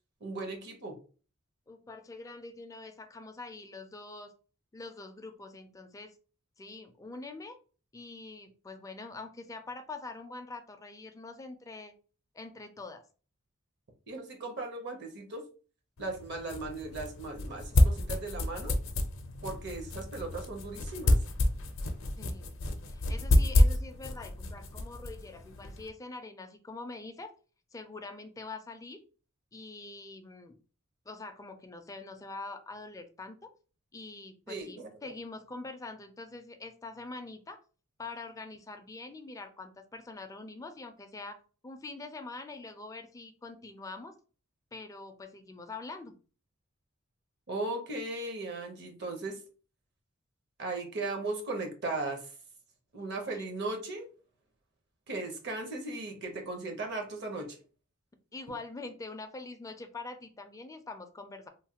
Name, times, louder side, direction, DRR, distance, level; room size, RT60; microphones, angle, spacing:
voice 1, 0.2-1.0 14.1-15.5 16.0-18.7 19.4-21.2 34.5-35.1 47.5-49.4 50.6-52.3 52.9-54.1 55.1-57.6, right 2 dB, 55° right, 3 dB, 0.8 m, -37 dB
voice 2, 1.7-4.3 4.7-6.1 6.6-7.6 7.9-11.9 12.3-13.0 22.2-22.5 22.8-27.3 27.7-29.0 29.5-30.6 31.1-33.5 33.9-37.6 38.0-44.1 44.7-46.1 53.3-53.4 58.3-61.5, left 3 dB, 15° left, 7 dB, 0.3 m, -44 dB
sound 1, 16.0-25.9, left 1 dB, 70° left, 0.5 m, -29 dB
3.1 x 2.1 x 2.8 m, 0.38 s
head